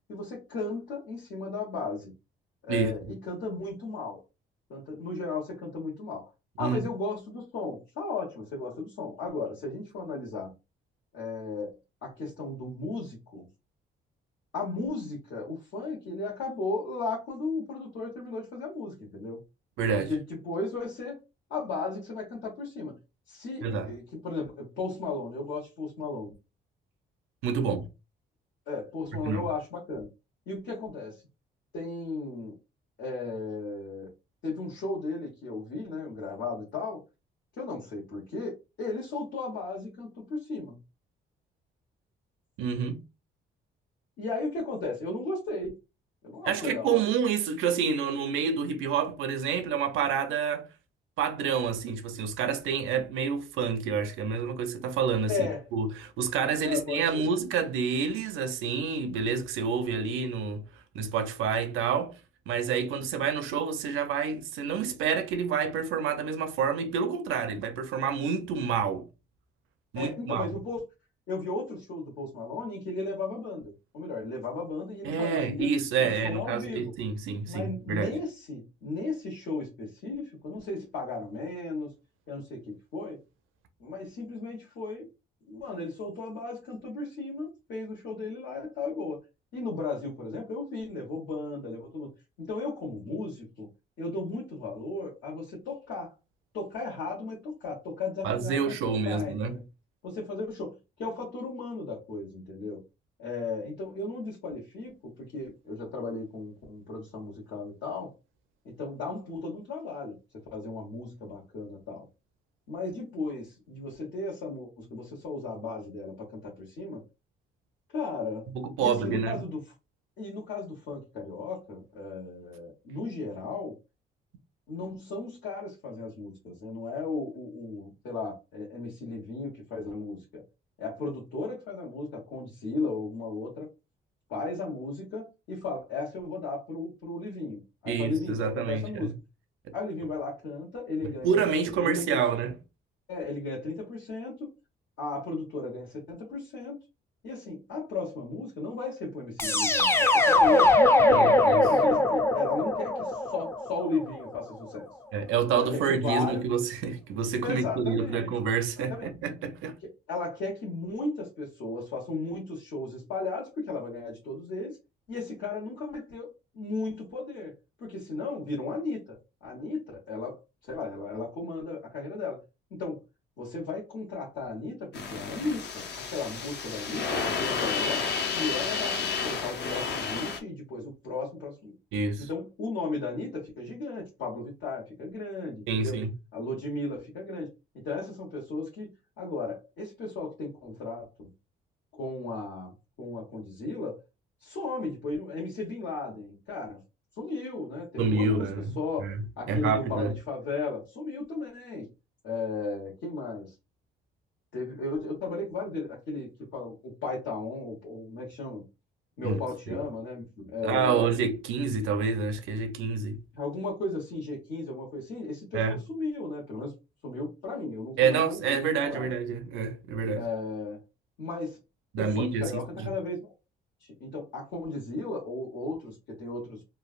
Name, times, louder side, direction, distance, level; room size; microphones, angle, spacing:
voice 1, 0.1-2.1 2.6-4.2 4.7-6.2 6.6-10.5 11.1-11.7 12.0-13.5 14.5-19.4 20.1-21.2 21.5-23.0 23.3-26.3 27.5-27.6 28.7-30.1 30.5-31.2 31.7-32.6 33.0-34.1 34.4-37.0 37.6-40.8 44.2-45.7 46.2-47.0 55.3-55.7 56.6-57.3 70.0-70.8 71.3-75.7 76.0-76.9 77.5-81.9 82.3-83.2 83.8-85.1 85.5-89.2 89.5-92.1 92.4-93.7 94.0-96.1 96.5-99.6 100.0-102.8 103.2-108.1 108.6-112.0 112.7-117.0 117.9-118.5 118.8-119.6 120.2-123.7 124.7-130.4 130.8-133.7 134.3-139.1 139.7-141.5 141.8-142.2 143.1-144.5 145.0-146.8 147.2-151.4 151.7-154.9 155.5-156.4 157.4-158.3 158.9-159.1 159.8-164.8 165.1-167.5 167.8-170.4 170.7-172.4 172.7-173.0 173.4-178.0 178.3-181.7 182.2-186.0 186.3-188.9 189.2-191.3 192.0-194.0 194.4-196.8 197.2-198.5 198.8-199.1 199.4-201.9 202.2-203.5 204.5-208.6 209.2-211.1 213.3-216.7 217.0-219.1 220.1-220.8 221.2-221.6 222.0-223.3 223.8-226.6, left 3 dB, 80° left, 1.3 m, -35 dB
voice 2, 19.8-20.1 23.6-23.9 27.4-27.9 29.1-29.5 42.6-43.0 46.5-50.7 51.2-60.7 60.9-62.2 62.5-69.1 69.9-70.5 75.0-78.2 98.2-99.5 118.5-119.4 137.9-139.1 141.0-142.6 151.1-151.7 155.1-159.8 181.9-182.3 185.7-186.1 198.0-200.2 209.2-209.4 209.7-209.8 210.6-213.2 215.5-215.8 218.0-220.3 221.9-222.9, right 6 dB, 90° right, 0.6 m, -28 dB
sound 1, 149.4-154.3, left 2 dB, 10° left, 0.4 m, -22 dB
sound 2, 174.9-180.4, left 5 dB, 60° left, 0.7 m, -31 dB
3.2 x 2.3 x 2.4 m
cardioid pair, 90°, 20 cm